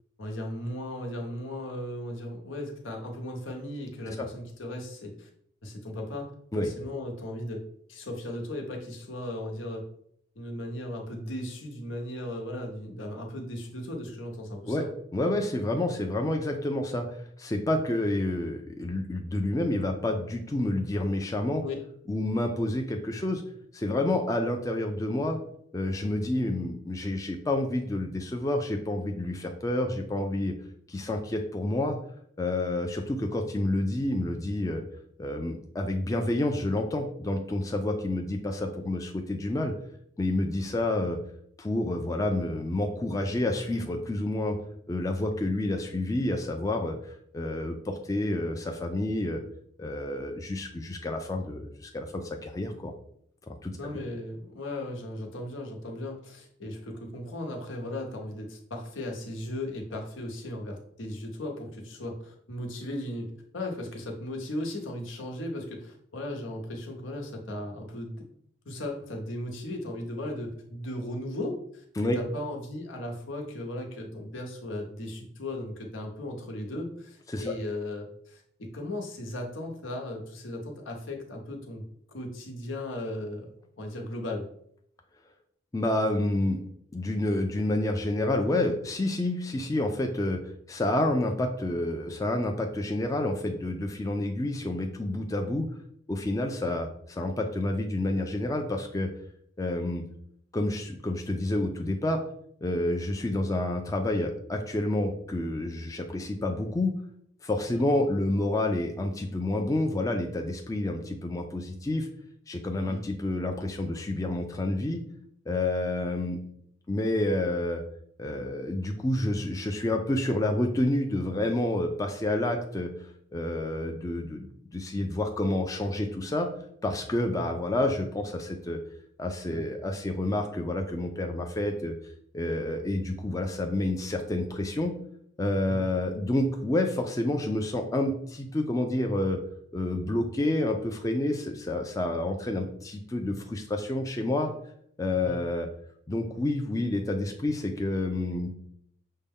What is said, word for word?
On va dire moins on va dire moins, heu, on va dire ouais, que tu as un peu moins de famille et que la C'est ça. personne qui te reste, c'est bah, c'est ton papa. Oui. Forcément, tu as envie de qu'il soit fier de toi et pas qu'il soit, on va dire, heu, d'une manière un peu déçu, d'une manière, heu, voilà, d'une d'un un peu déçu de toi, de ce que j'entends, c'est un peu Ouais, ça? ouais, ouais, c'est vraiment c'est vraiment exactement ça. C'est pas que, heu, l de lui-même, il va pas du tout me le dire méchamment Oui. ou m'imposer quelque chose. C'est vraiment à l'intérieur de moi, heu, je me dis, mmh, j'ai j'ai pas envie de le décevoir, j'ai pas envie de lui faire peur, j'ai pas envie qu'il s'inquiète pour moi. Heu, surtout que quand il me le dit, il me le dit, heu, hem, avec bienveillance, je l'entends dans le ton de sa voix qu'il me dit pas ça pour me souhaiter du mal, mais il me dit ça, heu, pour, heu, voilà, me m'encourager à suivre plus ou moins, heu, la voie que lui il a suivie, à savoir, heu heu, porter, heu, sa famille, heu heu, jusqu jusqu'à la fin de jusqu'à la fin de sa carrière, quoi. Enfin, toute sa Non, vie. mais ouais, ouais, j'en j'entends bien, j'entends bien et je peux que comprendre. Après, voilà, tu as envie d'être parfait à ses yeux et parfait aussi envers tes yeux, toi, pour que tu sois motivé d'une voilà, parce que ça te motive aussi, tu as envie de changer parce que, voilà, j'ai l'impression que, voilà, ça t'a un peu dé tout ça t'a démotivé, tu as envie de, voilà, de de renouveau, mais tu as Oui, pas envie à la fois que, voilà, que ton père soit déçu de toi, donc tu es un peu entre les deux c'est ça. et heu et comment ces attentes-là, heu, toutes ces attentes affectent un peu ton quotidien, heu, on va dire global? Bah, mmh, d'une, d'une manière générale, ouais, si, si, si, si, en fait, heu, ça a un impact, heu, ça a un impact général, en fait, de de fil en aiguille. Si on met tout bout à bout, au final, ça ça impacte ma vie d'une manière générale parce que, hem, comme je comme je te disais au tout départ, heu, je suis dans un travail actuellement que j'apprécie pas beaucoup. Forcément, le moral est un petit peu moins bon, voilà, l'état d'esprit est un petit peu moins positif. J'ai quand même un Mmh. petit peu l'impression de subir mon train de vie. Hem, mais heu heu, du coup, je suis je suis un peu sur la retenue de vraiment, heu, passer à l'acte, heu, de de d'essayer de voir comment changer tout ça. Parce que, bah, voilà, je pense à cette, à ces à ces remarques, voilà, que mon père m'a faites, heu et du coup, voilà, ça me met une certaine pression. Mmh. Heu, donc ouais, forcément, je me sens un petit peu, comment dire, heu heu, bloqué, un peu freiné. C ça ça entraîne un petit peu de frustration chez moi. Mmh. Heu, donc oui, oui, l'état d'esprit, c'est que, mmh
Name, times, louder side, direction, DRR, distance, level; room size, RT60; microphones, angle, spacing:
voice 1, 0.2-5.3 5.6-6.3 6.6-7.6 7.9-9.9 10.4-14.9 21.6-21.8 53.8-68.3 68.7-71.8 72.1-81.8 82.1-84.5 107.7-107.9 112.8-113.0 129.5-129.7 135.7-135.8 145.3-145.4, left 1 dB, 85° left, 2 dB, 0.9 m, -36 dB
voice 2, 15.1-21.6 22.1-23.4 23.7-25.4 25.7-30.6 30.9-32.0 32.4-34.8 35.2-39.7 40.2-41.2 41.6-44.6 44.9-49.4 49.8-52.9 53.5-53.8 72.0-72.2 77.3-77.5 85.7-95.8 96.1-99.1 99.6-100.0 100.5-102.2 102.6-107.0 107.4-112.1 112.5-115.0 115.5-116.4 116.9-117.8 118.2-122.9 123.3-124.5 124.7-126.5 126.8-128.8 129.2-131.9 132.3-134.9 135.4-139.4 139.7-144.5 145.0-145.7 146.1-148.5, left 1 dB, 15° left, 4 dB, 0.3 m, -29 dB
6.4 x 2.2 x 3.5 m, 0.67 s
head